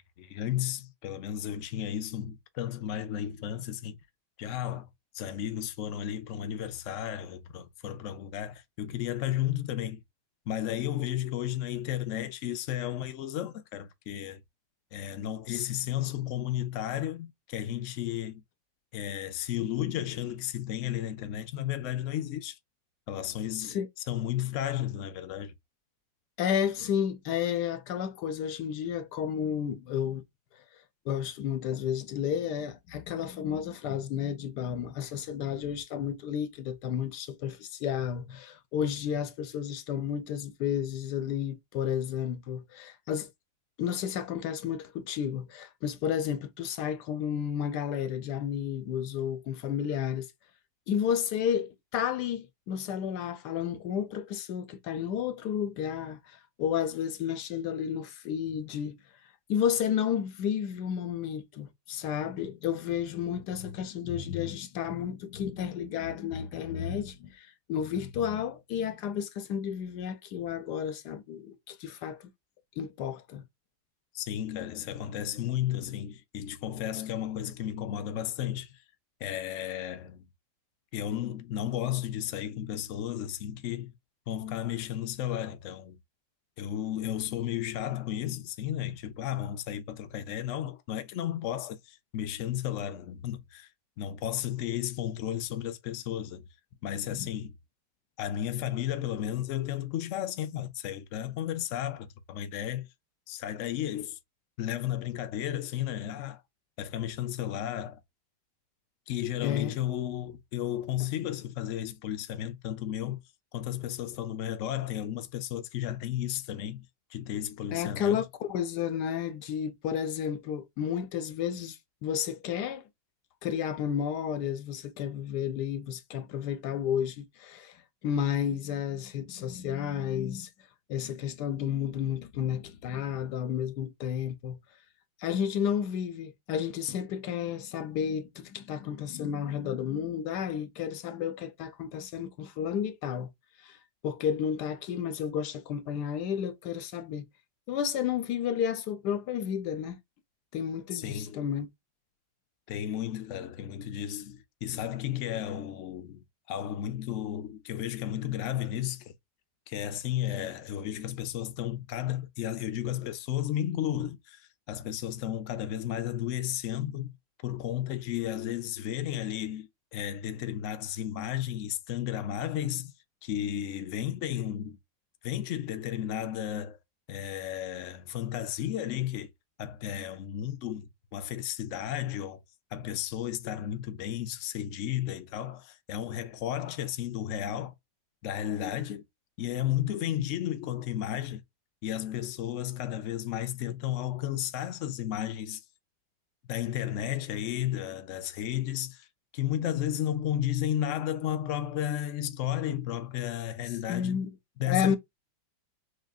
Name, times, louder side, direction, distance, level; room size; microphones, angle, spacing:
voice 1, 0.0-4.0 4.4-4.9 5.1-10.0 10.5-14.4 14.9-18.4 18.9-22.6 23.1-23.8 24.1-25.5 74.1-78.8 79.2-80.3 80.9-83.9 84.3-86.0 86.6-93.7 94.0-96.4 96.8-97.5 98.2-102.9 103.3-104.2 104.6-106.4 106.8-108.0 109.1-113.2 113.5-116.8 117.1-118.2 150.9-151.5 152.7-159.1 159.7-167.1 167.4-172.9 173.2-174.8 175.2-176.8 177.1-179.3 179.6-182.4 182.7-187.7 188.2-189.0 189.4-191.4 191.8-195.6 196.4-199.1 199.3-204.2 204.6-205.0, left 11 dB, 85° left, 0.6 m, -33 dB
voice 2, 26.4-30.2 31.1-43.3 43.8-50.3 50.9-59.0 59.5-72.3 72.8-73.4 97.1-97.3 109.4-109.7 117.7-122.8 123.4-127.8 128.0-130.5 130.9-134.6 135.2-143.3 143.6-143.8 144.0-147.3 147.7-150.0 150.5-151.7 203.9-204.3 204.7-205.0, left 8 dB, 65° left, 1.1 m, -32 dB
6.3 x 2.4 x 2.3 m
omnidirectional pair, 2.1 m